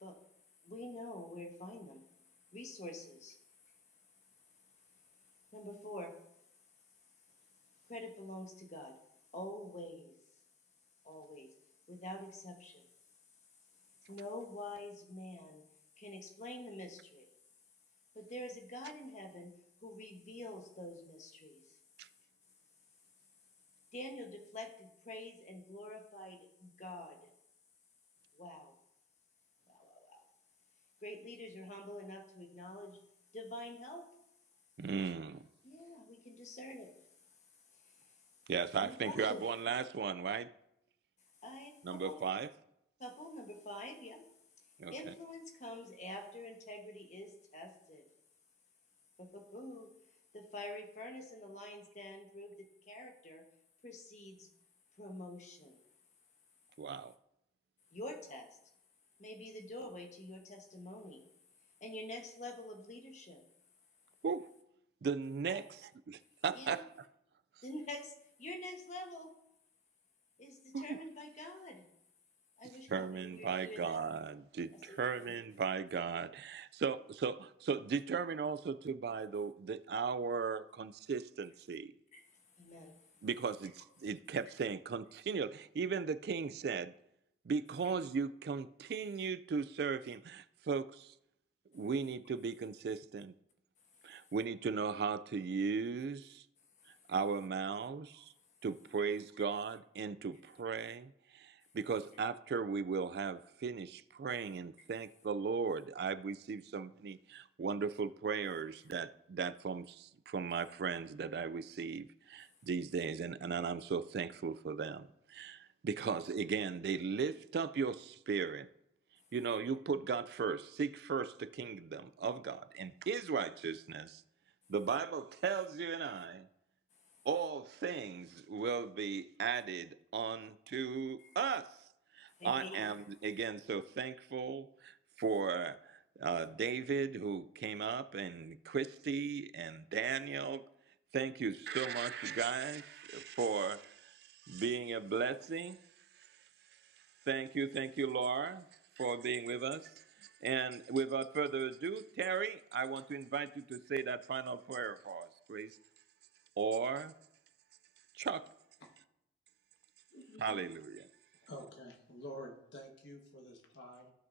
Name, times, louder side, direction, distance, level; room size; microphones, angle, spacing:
voice 1, 0.6-2.0 2.5-3.4 5.5-6.2 7.9-9.0 9.3-10.2 11.0-11.5 11.9-12.8 14.1-15.6 16.0-17.3 18.1-19.5 19.8-21.8 23.9-27.2 28.3-28.7 29.7-30.2 31.0-33.0 33.3-34.1 35.6-36.9 37.8-37.9 38.8-39.4 41.4-42.2 43.0-44.3 44.9-48.0 49.2-49.9 50.3-53.4 53.8-54.5 55.0-55.8 57.9-58.5 59.2-61.2 61.8-63.4 65.5-65.6 66.5-66.8 67.6-68.1 68.4-69.3 70.4-71.8 72.6-74.1 74.7-75.3 79.3-79.5 82.1-82.2 82.6-83.0 87.8-87.9 132.4-132.9, left 1 dB, 40° left, 1.2 m, -47 dB
voice 2, 34.8-35.4 38.5-40.5 41.8-42.5 44.8-44.9 56.8-57.1 64.2-64.5 65.0-66.9 70.7-71.0 72.9-81.9 83.2-86.9 87.5-91.1 91.7-93.3 94.0-96.4 97.1-98.3 98.6-118.7 119.3-124.2 124.7-126.5 127.3-131.8 132.2-140.6 141.1-145.8 147.3-148.7 149.0-155.8 156.6-157.1 158.1-158.5 160.4-161.1, right 5 dB, 60° right, 0.3 m, -37 dB
voice 3, 160.1-160.6 161.5-164.1, equal, 75° left, 1.5 m, -50 dB
15.0 x 6.0 x 2.7 m
head